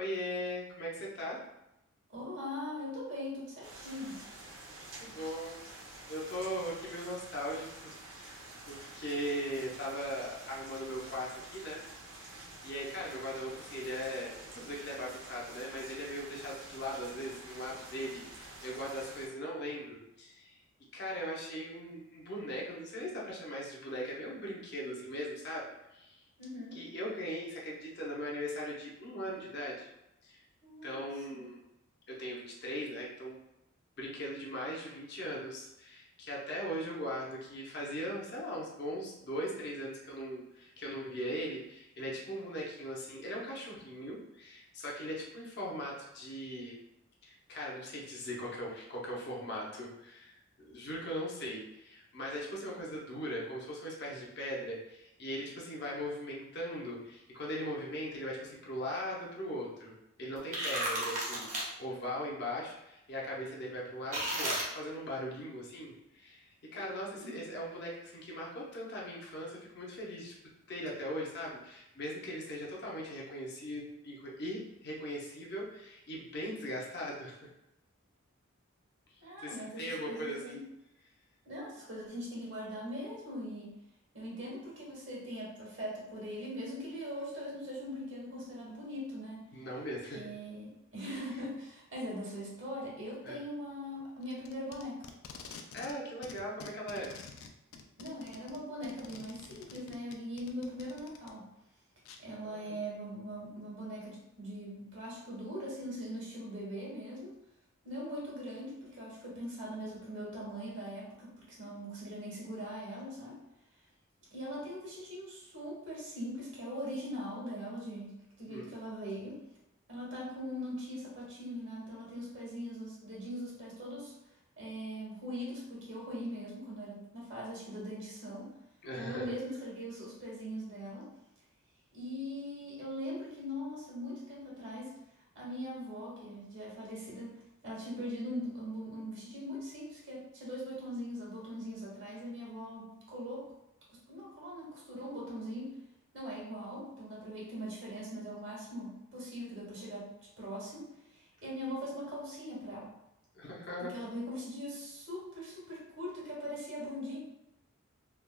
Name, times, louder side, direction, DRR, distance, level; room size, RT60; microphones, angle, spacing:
voice 1, 0.0-1.4 5.0-5.8 6.1-8.4 8.7-11.8 12.1-12.3 12.6-20.6 20.9-26.2 26.7-29.9 30.2-30.4 30.8-31.6 32.1-33.4 34.0-46.8 47.2-50.3 50.6-61.5 61.8-70.3 70.7-77.5 79.4-80.6 89.5-90.2 93.2-93.4 95.7-97.1 102.4-102.7 118.5-118.8 128.8-129.3 153.4-153.9, equal, 55° left, -3 dB, 0.7 m, -39 dB
voice 2, 2.1-4.2 26.4-26.8 30.6-31.0 31.3-31.4 66.7-67.4 79.2-80.6 81.4-83.7 84.1-89.5 90.1-95.1 98.0-101.5 102.2-107.3 107.8-113.4 113.7-113.8 114.3-119.4 119.9-128.5 128.9-131.1 131.9-143.5 143.9-145.7 146.1-150.1 150.4-152.9 153.8-157.2, equal, 60° right, -5 dB, 1.2 m, -41 dB
sound 1, 3.6-19.3, right 2 dB, 90° right, 0.9 m, -49 dB
sound 2, 60.4-61.7 64.1-64.6, right 1 dB, 35° right, 0.7 m, -33 dB
Packing tape duct tape, 94.2-96.0 96.2-101.3 102.1-102.2, left 5 dB, 90° left, 0.3 m, -49 dB
3.3 x 2.3 x 2.2 m, 0.88 s
head